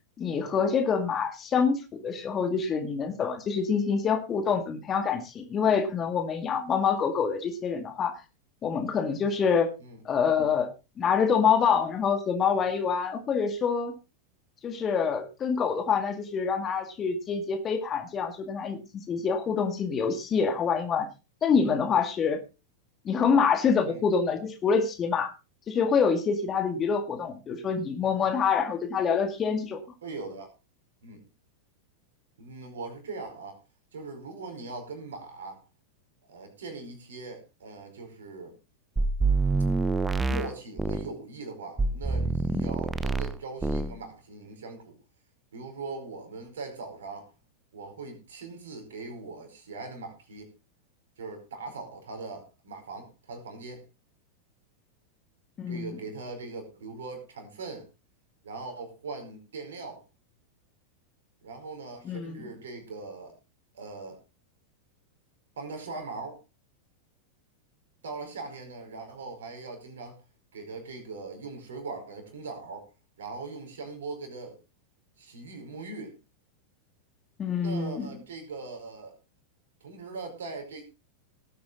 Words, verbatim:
你和这个马相处的时候，就是你能怎么就是进行一些互动，怎么培养感情？因为可能我们养猫猫狗狗的这些人的话，我们可能就是嗯呃拿着逗猫棒，然后和猫玩一玩，或者说就是跟狗的话，那就是让它去接一接飞盘，这样就跟它一起进行一些互动性的游戏，然后玩一玩。那你们的话是，你和马是怎么互动的？就除了骑马，就是会有一些其他的娱乐活动，比如说你摸摸它，然后跟它聊聊天这种吗？会有的。嗯嗯，我是这样啊，就是如果你要跟马呃建立一些呃就是默契和友谊的话，那你要针对朝夕和马进行相处。比如说我们在早上，我会亲自给我喜爱的马匹，就是打扫它的马房，它的房间，这个嗯给它这个比如说铲粪，然后换垫料，然后呢，甚嗯至这个呃帮它刷毛。到了夏天呢，然后还要经常给它这个用水管儿给它冲澡，然后用香波给它洗浴沐浴。那嗯这个同时呢，在这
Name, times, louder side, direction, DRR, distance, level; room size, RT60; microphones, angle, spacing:
voice 1, 0.2-8.2 8.6-9.7 10.1-10.7 11.0-13.9 14.6-21.1 21.4-22.4 23.0-25.3 25.7-29.8 42.5-42.7 55.6-56.0 62.1-62.4 77.4-78.1, left 6 dB, 25° left, 7 dB, 2.1 m, -26 dB
voice 2, 30.0-30.5 31.0-31.2 32.4-33.6 33.9-35.6 36.2-38.5 40.2-45.0 45.5-47.3 47.7-50.5 51.2-53.8 55.7-57.9 58.4-60.0 61.4-63.3 63.7-64.2 65.6-66.4 68.0-70.2 70.5-72.9 73.2-74.6 75.2-76.2 77.6-79.2 79.8-80.8, right 3 dB, 65° right, 5 dB, 4.7 m, -40 dB
sound 1, 39.0-41.1 41.8-43.3 43.6-43.9, right 3 dB, 10° right, 0.9 m, -26 dB
18.5 x 8.5 x 3.7 m, 0.29 s
figure-of-eight pair, 90°, 0 cm